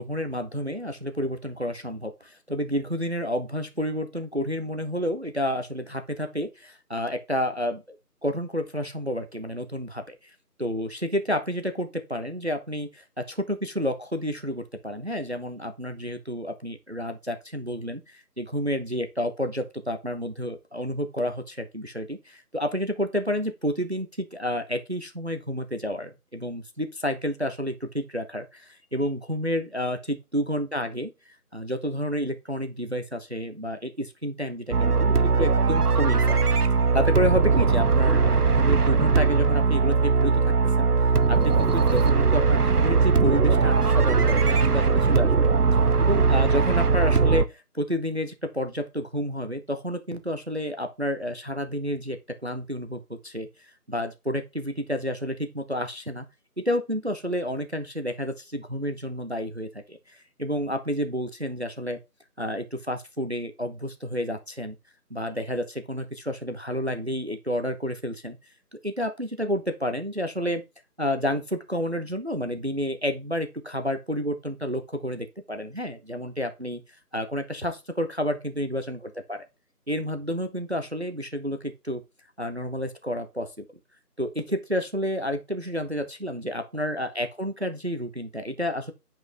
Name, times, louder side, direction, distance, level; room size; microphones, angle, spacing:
voice 1, 0.0-8.0 8.2-10.3 10.6-31.1 31.5-36.4 36.9-45.3 46.0-56.3 56.6-62.0 62.4-64.7 65.1-68.4 68.8-70.6 71.0-76.8 77.1-79.4 79.9-82.0 82.4-83.5 84.2-88.9, equal, 45° right, 0.9 m, -30 dB
sound 1, 34.7-47.5, right 4 dB, 70° right, 0.8 m, -20 dB
8.9 x 5.3 x 3.7 m
figure-of-eight pair, 175°, 47 cm